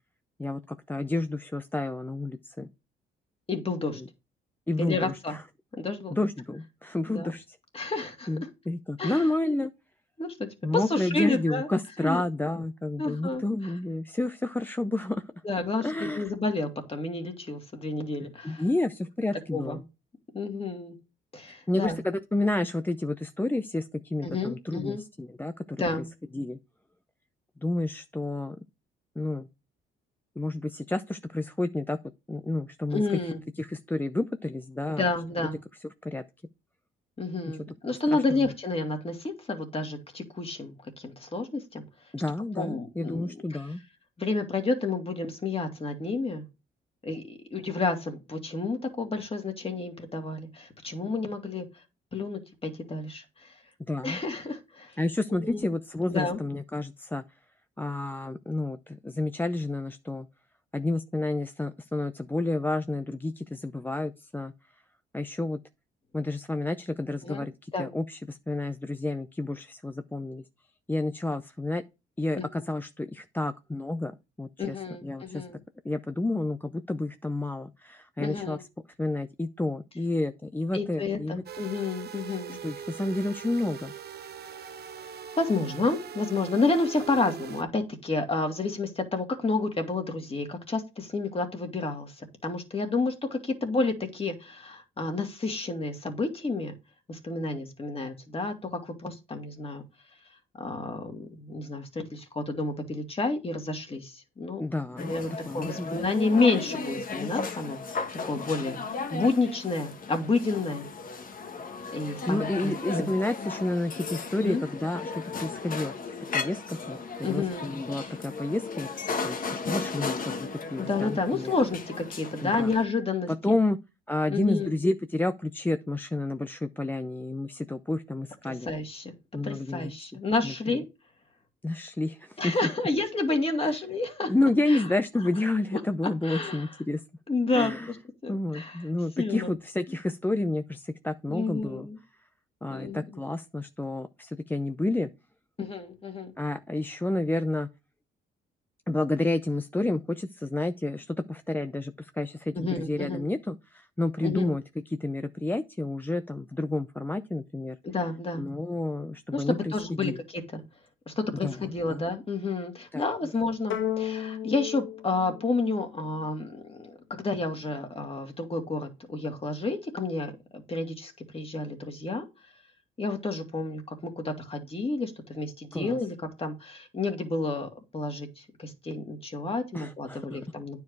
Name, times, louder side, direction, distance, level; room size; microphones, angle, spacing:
voice 1, 0.4-2.7 3.9-4.1 4.7-5.4 6.1-7.6 8.3-9.7 10.6-15.3 15.8-16.2 18.4-19.8 21.5-25.8 26.3-26.6 27.6-28.6 29.2-29.5 30.4-32.0 32.3-33.0 33.6-35.1 36.0-36.2 37.5-37.6 37.8-38.5 42.1-43.8 53.9-54.2 55.0-57.2 57.8-60.3 60.7-64.5 65.1-65.6 66.1-70.4 70.9-71.8 72.2-74.1 74.4-74.8 75.0-75.4 75.8-78.7 79.0-81.4 82.6-83.9 104.6-105.1 105.5-106.0 107.5-107.6 112.3-118.9 119.2-121.5 122.4-122.7 123.3-123.8 124.1-128.7 129.3-130.8 131.6-132.7 133.6-133.7 134.3-137.0 137.5-137.9 138.3-141.9 142.6-145.1 146.4-147.7 148.9-157.8 158.4-160.2 161.4-161.6 161.9-162.0 162.9-163.0 175.7-176.0 179.7-180.4, left 2 dB, 10° left, 0.5 m, -30 dB
voice 2, 3.5-4.0 4.8-5.3 5.7-6.1 7.1-7.3 7.7-8.3 9.0-9.3 10.2-11.7 12.0-12.2 13.0-13.7 15.4-18.6 19.5-19.8 20.3-20.9 21.3-22.0 24.2-25.0 25.8-26.1 32.9-33.4 35.0-35.6 37.2-41.8 42.5-43.6 44.2-46.4 47.0-51.7 52.1-53.5 54.0-54.9 55.4-55.6 56.1-56.4 67.2-67.5 67.7-67.9 72.4-72.5 74.6-75.6 78.2-78.6 80.7-82.6 85.3-96.7 97.1-99.8 100.6-104.6 105.0-110.8 111.9-113.1 114.3-114.6 117.2-117.7 118.0-118.1 120.8-123.5 124.3-124.7 128.7-129.1 129.4-130.8 132.4-134.3 134.7-134.9 135.7-135.8 136.2-136.7 137.3-138.0 138.2-138.8 139.2-139.5 141.3-142.0 142.7-143.0 145.6-146.3 152.5-153.2 154.2-154.6 157.8-158.4 159.3-160.6 161.1-170.3 170.7-172.3 173.0-180.8, left 3 dB, 30° left, 2.3 m, -30 dB
sound 1, 81.5-87.6, right 8 dB, 55° right, 1.0 m, -41 dB
sound 2, 105.0-122.8, left 4 dB, 45° left, 1.3 m, -36 dB
sound 3, 163.7-166.3, left 10 dB, 70° left, 1.0 m, -34 dB
9.7 x 4.7 x 4.7 m
cardioid pair, 90°, 20 cm